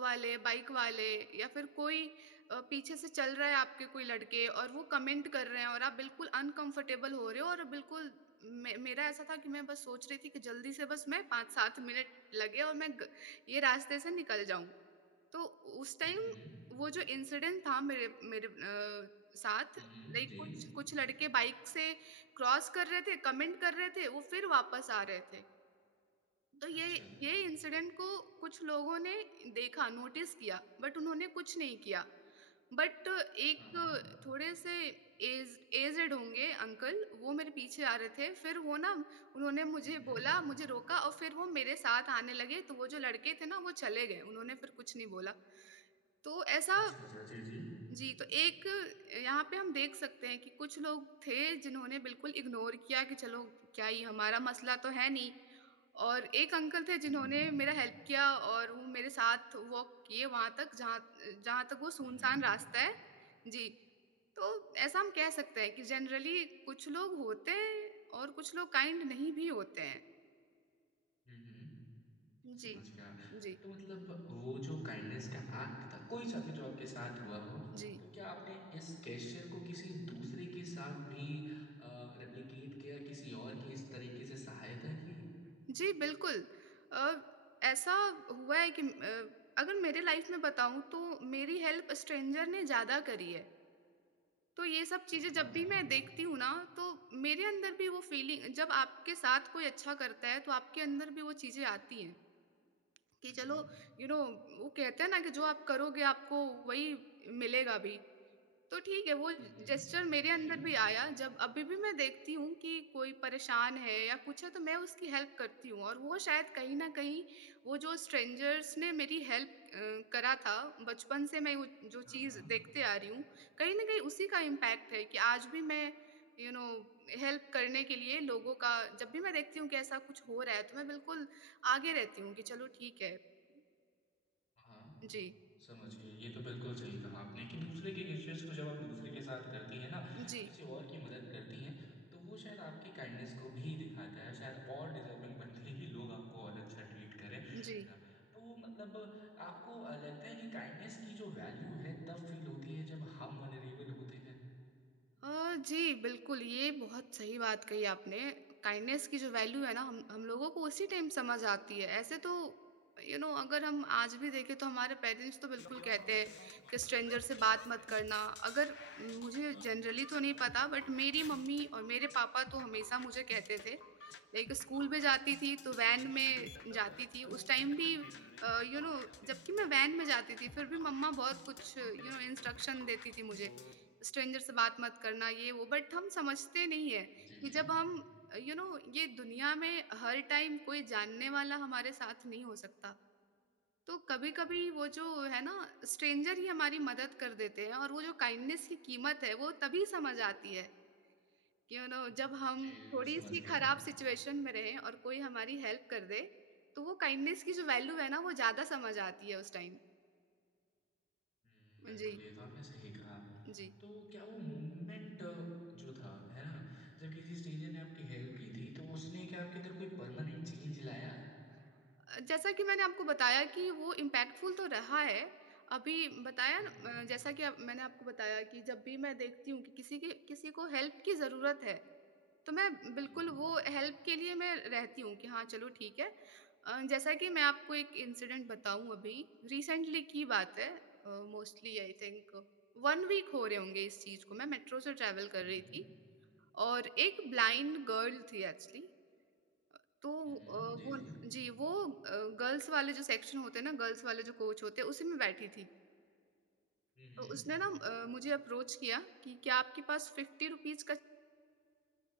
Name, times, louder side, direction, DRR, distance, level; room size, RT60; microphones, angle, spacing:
voice 1, 0.0-8.2 8.4-14.7 15.3-16.4 16.7-19.1 19.3-20.3 20.8-25.4 26.6-32.1 32.4-45.8 46.2-47.0 47.9-55.4 55.9-63.0 63.4-63.7 64.4-70.0 72.4-72.8 73.3-73.6 77.7-78.0 85.7-87.3 87.6-93.5 94.6-102.1 103.2-108.0 108.7-126.0 126.4-133.2 135.0-135.3 140.1-140.5 147.5-147.9 155.2-162.6 163.0-173.8 174.3-178.1 178.4-188.0 188.3-192.9 193.9-200.7 201.7-206.3 206.8-209.8 211.8-212.2 213.4-213.8 222.1-225.3 225.7-231.8 232.5-242.4 242.8-245.8 246.5-248.9 250.0-255.7 257.2-261.0, right 6 dB, 80° right, 17 dB, 0.5 m, -38 dB
voice 2, 16.0-16.5 19.8-20.5 26.7-27.2 33.6-34.0 39.8-40.3 46.7-47.7 57.0-57.5 62.0-62.4 71.3-71.7 72.6-85.3 95.1-95.8 103.3-103.7 109.4-109.9 110.3-110.6 122.0-122.5 134.6-134.9 135.6-154.4 187.2-187.7 202.6-203.6 211.4-221.3 226.6-227.0 233.0-233.4 245.4-245.8 250.2-251.2 257.0-257.4, equal, 35° left, 0 dB, 6.0 m, -48 dB
sound 1, 165.6-183.7, left 4 dB, 70° left, 1.0 m, -53 dB
27.0 x 23.5 x 7.7 m, 2.3 s
head